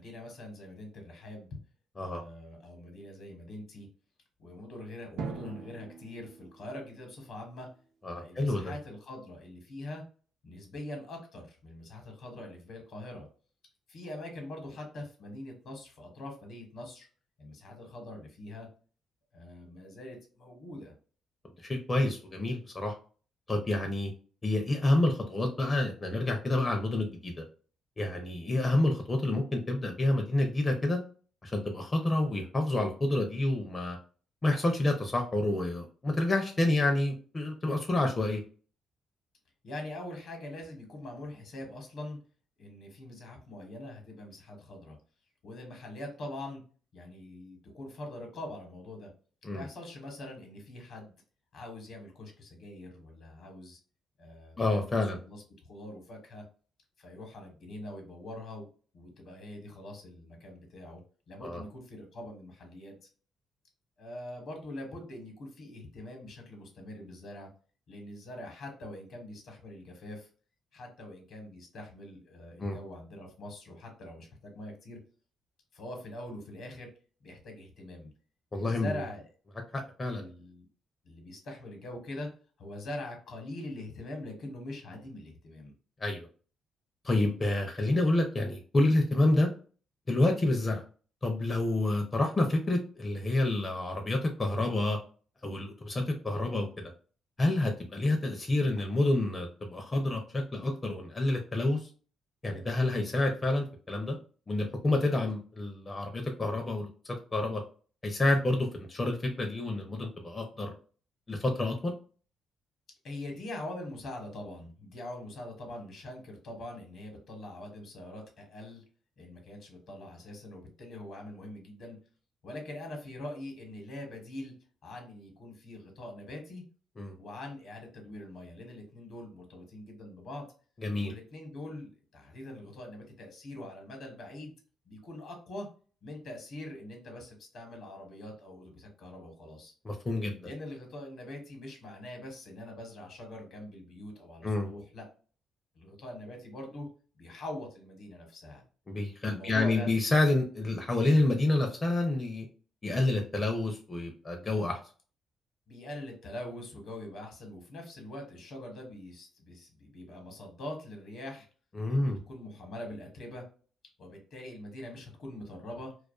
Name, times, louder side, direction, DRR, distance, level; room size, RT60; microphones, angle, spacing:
voice 1, 0.0-1.6 2.0-3.9 4.4-7.7 8.1-10.0 10.4-13.3 13.9-17.1 17.4-18.7 19.3-20.9 39.6-42.2 42.6-45.0 45.4-46.6 46.9-49.1 49.5-51.1 51.5-53.8 54.2-56.4 57.0-58.6 58.9-61.0 61.3-63.1 64.0-67.5 67.9-70.3 70.7-75.0 75.7-76.9 77.2-78.1 78.6-79.3 80.1-80.6 81.0-82.3 82.6-85.7 113.0-118.8 119.2-122.0 122.4-124.5 124.8-126.6 127.2-130.5 131.0-134.5 134.9-135.7 136.0-139.7 140.4-145.1 145.7-146.9 147.1-148.6 149.2-149.9 155.7-161.5 161.9-163.5 164.0-165.9, left 1 dB, 70° left, 3 dB, 0.9 m, -43 dB
Drum, 5.2-7.7, right 5 dB, 70° right, 0.3 m, -42 dB
voice 2, 8.0-8.7 21.6-22.9 23.5-24.1 24.4-27.4 28.0-31.0 31.4-34.0 34.4-38.4 49.4-49.7 54.6-55.2 61.4-61.6 72.6-72.8 78.5-79.0 79.7-80.3 86.0-86.3 87.0-89.5 90.1-90.8 91.2-95.0 95.4-96.7 97.4-101.9 102.4-104.2 104.5-106.9 107.3-107.6 108.0-110.7 111.3-111.9 127.0-127.1 130.8-131.1 139.8-140.5 144.4-144.7 148.9-152.5 152.8-154.8 161.8-162.2, left 2 dB, 25° left, 3 dB, 0.4 m, -28 dB
2.4 x 2.3 x 2.3 m, 0.40 s
cardioid pair, 90°, 0 cm